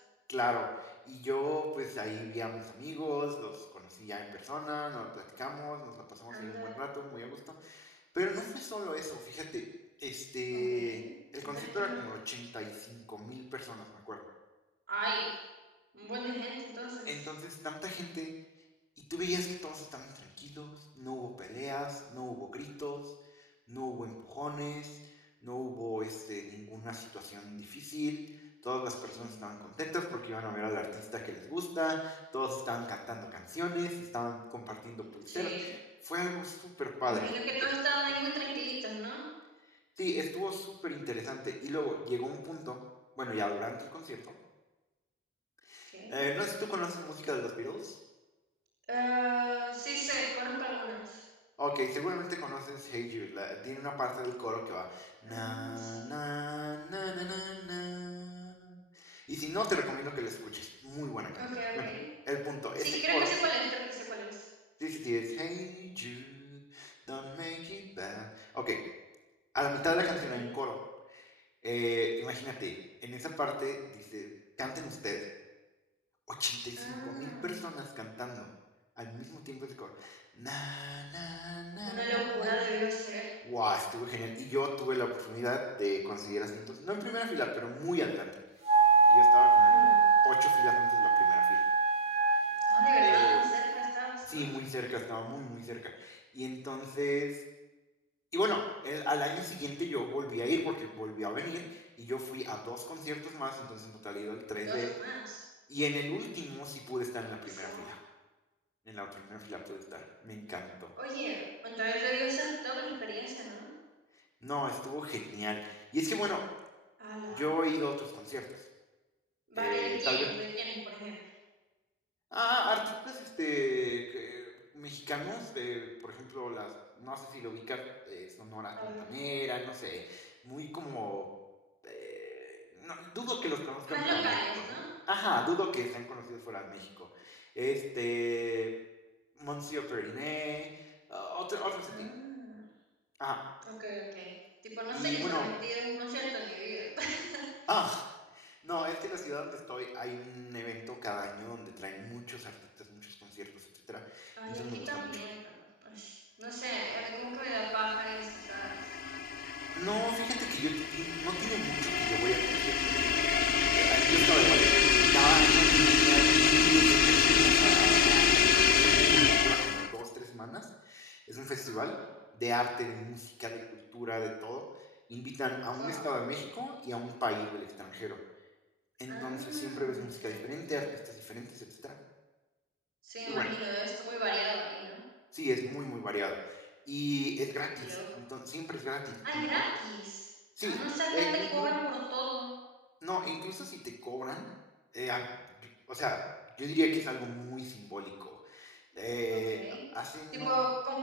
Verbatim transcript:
Claro, y yo, pues, ahí vi a mis amigos, los conocí ya en persona, nos platicamos, nos la pasamos ahí un buen Ajá. rato, muy a gusto. Pero no fue solo eso, fíjate, Okey, este, el a ver, concierto era como de cuéntame. ochenta y cinco mil personas, me acuerdo. Ay, un buen de gente, entonces. Entonces, tanta gente, y tú veías que todos estaban tranquilos, no hubo peleas, no hubo gritos, no hubo empujones, no hubo, este, ninguna situación difícil. Todas las personas estaban contentas porque iban a ver al artista que les gusta, todos estaban cantando canciones, estaban compartiendo pulseras. Sí. Fue algo Me superpadre. imagino que todos estaban ahí muy tranquilitos, ¿no? Sí, estuvo superinteresante. Y luego llegó un punto, bueno, ya durante el concierto, Sí. eh, no sé si tú conoces música de los Beatles. Ah, sí sé, conozco algunas. Okey, seguramente conoces Hey Jude, la tiene una parte del coro que va Ah, na, sí. na, na, na, na, na. Y si no, te recomiendo que la escuches, muy buena canción. Okey, Bueno, okey. el punto, Sí, ese creo que sé coro cuál es, creo que sé cuál es. sí, sí, sí, es Hey Jude, don't make it bad. Okey, a la mitad de la canción hay un Okey. coro. Eh, imagínate, en esa parte dice: "Canten ustedes". ochenta y cinco mil Ah. personas cantando al mismo tiempo ese coro. Na, na, na, Una na, locura na. debió ser. Guau, estuvo genial. Y yo tuve la oportunidad de conseguir asientos, no en primera fila, pero muy adelante. Y yo estaba como Ah. ocho filas antes de la primera fila. Ah, ¿de verdad? Eh, ¿Cerca estabas sí, muy tú? cerca, estaba muy, muy cerca. Y entonces y bueno, el al año siguiente yo volví a ir porque volvió a venir, y yo fui a dos conciertos más, entonces en total he ido al tres de ¿dos él. más? Y en el último sí pude estar en la primera fila. Guau. En la primera fila pude estar, me encantó. Oye, entonces debió ser toda una experiencia, ¿no? No, estuvo genial. Y es que, bueno, yo ¡Hala! he ido a otros conciertos. Vale, ¿de Eh, tal quién? ¿De vez quién, por ejemplo? Ah, artistas, este, que mexicanos, de, por ejemplo, las no sé si lo ubicas, eh, Sonora A ver. Santanera, no sé, muy como, eh, no, dudo que los conozcan Más fuera de México, locales, ¿no? ¿no? Ajá, dudo que sean conocidos fuera de México. Este, Monsieur Periné, otro otro estilo. Ah. Ajá. Okey, okey. Tipo, no sé, Y yo no me he bueno metido en un concierto en mi vida. Ah, no, es que en la ciudad donde estoy hay un evento cada año donde traen muchos artistas, muchos conciertos, etcétera. Ay, Entonces me aquí gusta mucho. también, pero, pues, no sé, a mí como que me da paja eso, ¿sabes? No, fíjate que yo ti no tiene mucho que yo voy a conciertos. Eh, ah, yo estaba igual, cada año hay miles de personas, ah, es un evento que dura como dos, tres semanas. Es un festival de arte, de música, de cultura, de todo. Invitan a un estado de Guau. México y a un país del extranjero. Entonces, siempre ves Ah, música diferente, artistas diferentes, etcétera. Sí, me Y bueno imagino, debe estar muy variado ahí, ¿no? Sí, es muy, muy variado. Y es Qué gratis, loco. enton siempre es gratis. Ah, ¿es Inclu gratis? Ah, no sí, sabía que eh, inclu cobran por todo. no, incluso si te cobran, eh, ah, o sea, yo diría que es algo muy simbólico. Eh, Okey. hace Tipo, no ¿cómo?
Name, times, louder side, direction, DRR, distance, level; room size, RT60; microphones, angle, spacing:
voice 1, 0.3-9.6 10.0-11.0 11.3-14.2 17.0-18.3 19.1-37.3 40.0-42.8 43.2-44.2 45.6-48.0 51.6-61.5 61.7-61.9 62.3-63.3 64.8-68.8 69.5-70.8 71.1-71.3 71.6-74.3 74.6-75.2 76.4-78.5 79.0-82.6 83.4-88.3 89.1-89.9 90.2-91.6 92.3-92.4 93.0-93.4 94.3-97.4 98.3-104.9 105.7-108.0 108.8-110.9 114.4-116.4 117.3-118.7 119.5-120.3 122.3-127.8 128.1-131.2 131.8-134.3 135.1-138.7 139.4-142.1 143.2-143.4 144.9-145.5 147.7-148.0 148.3-155.1 159.7-171.9 172.3-178.2 179.0-181.9 183.3-183.5 185.3-189.4 190.6-190.8 191.1-191.7 193.0-194.5 194.9-195.3 195.9-196.2 196.6-199.6 199.9-200.5, left 1 dB, 20° left, -1 dB, 4.6 m, -37 dB
voice 2, 6.3-6.8 10.5-12.0 14.9-15.4 15.9-17.1 29.1-29.5 35.0-35.6 37.0-39.2 45.9-46.2 48.9-51.2 55.3-56.1 61.3-62.0 62.8-64.4 70.3-70.4 76.8-77.6 81.8-83.3 89.6-90.1 92.6-94.4 104.6-105.4 107.5-107.9 111.0-113.7 117.0-117.5 119.5-121.3 128.8-129.0 133.9-134.8 141.9-142.6 143.8-144.3 144.6-147.5 154.4-155.4 155.8-158.9 164.3-164.5 171.7-171.9 175.8-176.1 179.1-180.6 183.0-185.0 187.8-188.0 189.2-190.3 190.6-191.3 191.5-192.5 199.3-199.8 200.4-200.9, right 2 dB, 65° right, -4 dB, 7.4 m, -36 dB
Wind instrument woodwind instrument, 88.6-93.9, right 4 dB, 40° right, 5.0 m, -23 dB
sound 1, 158.1-170.0, left 7 dB, 50° left, 1.0 m, -25 dB
29.0 x 15.5 x 8.3 m, 1.1 s
head